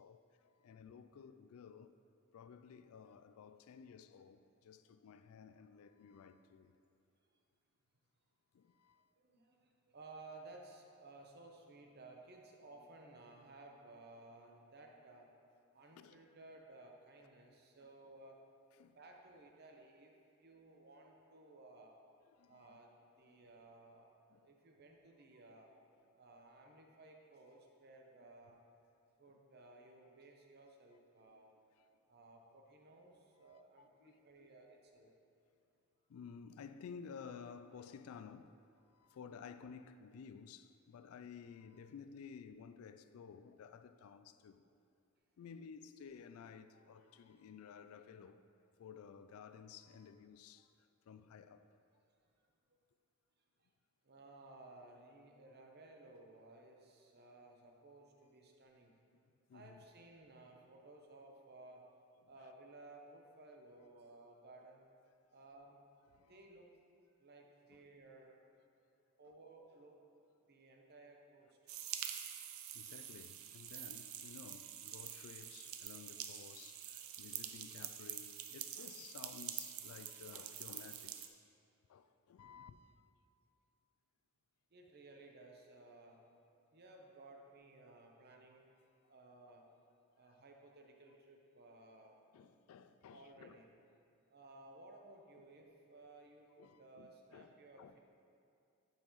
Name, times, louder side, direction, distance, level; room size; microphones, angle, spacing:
voice 1, 0.0-1.9 2.3-6.7 8.5-9.1 16.0-16.2 18.7-19.0 22.3-22.8 24.3-24.5 29.2-29.4 33.5-34.5 36.1-38.6 38.9-44.6 45.4-48.4 48.8-50.7 51.1-51.7 59.1-59.8 66.1-66.4 67.7-67.8 71.7-72.3 72.7-81.4 81.9-83.1 88.3-88.4 90.3-90.4 92.3-93.5 95.4-95.5 96.6-97.9, left 6 dB, 85° left, 0.3 m, -55 dB
voice 2, 9.1-15.3 15.7-18.4 18.9-22.0 22.5-24.1 24.4-25.7 26.2-28.6 29.2-31.5 32.1-35.1 53.6-53.7 54.0-58.9 59.5-61.8 62.3-64.8 65.3-65.8 66.3-66.7 67.2-68.4 69.2-70.0 70.5-71.5 84.7-88.6 89.1-89.6 90.2-92.2 93.1-93.7 94.3-98.0, right 2 dB, 50° right, 0.8 m, -58 dB
sound 1, 71.7-81.3, right 10 dB, 80° right, 0.5 m, -47 dB
10.5 x 5.6 x 3.1 m
head